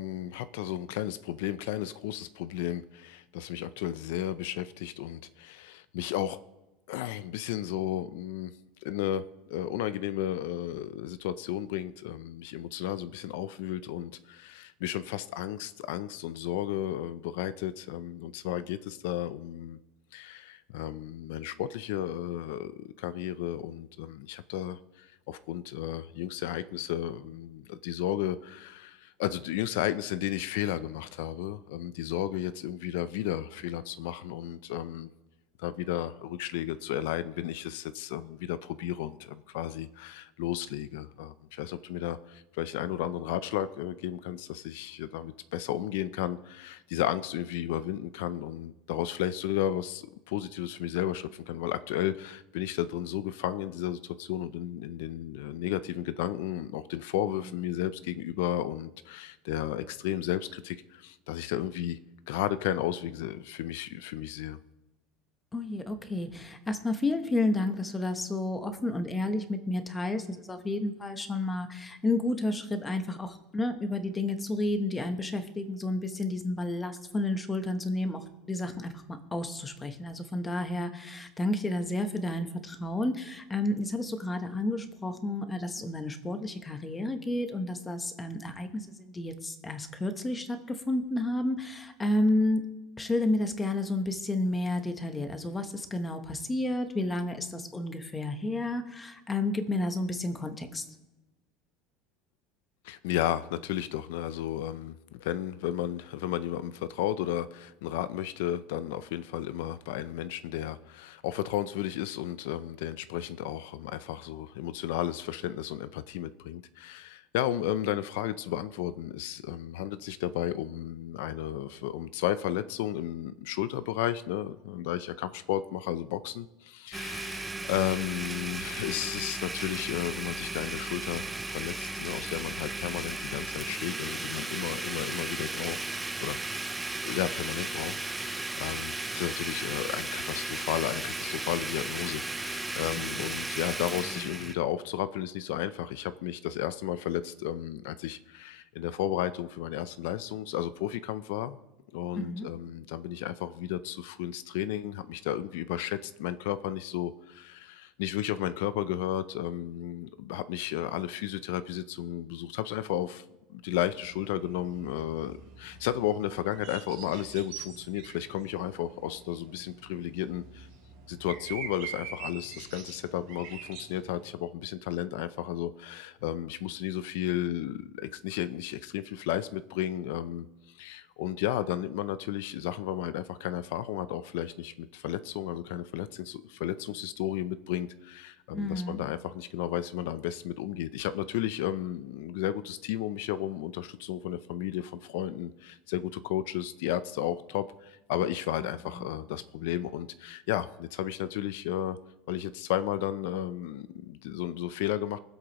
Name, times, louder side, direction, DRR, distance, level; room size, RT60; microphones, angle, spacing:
voice 1, 0.0-6.4 6.9-8.5 8.8-9.2 9.5-19.8 20.1-35.1 35.6-62.0 62.3-64.6 102.8-135.8 136.2-136.4 137.1-151.6 151.9-163.2 163.5-170.7 171.1-180.5 180.7-202.0 202.3-205.2, left 12 dB, 85° left, 14 dB, 0.4 m, -33 dB
voice 2, 65.5-78.2 78.5-92.6 93.0-100.8 142.8-143.3 152.1-152.5 188.5-189.0 198.9-199.1, left 2 dB, 10° left, 7 dB, 0.9 m, -31 dB
Domestic sounds home sounds, 126.9-144.5, right 2 dB, 5° right, 0.4 m, -35 dB
sound 1, 163.7-174.3, right 7 dB, 75° right, 3.3 m, -45 dB
24.0 x 8.0 x 3.0 m, 1.1 s
cardioid pair, 175°, 0 cm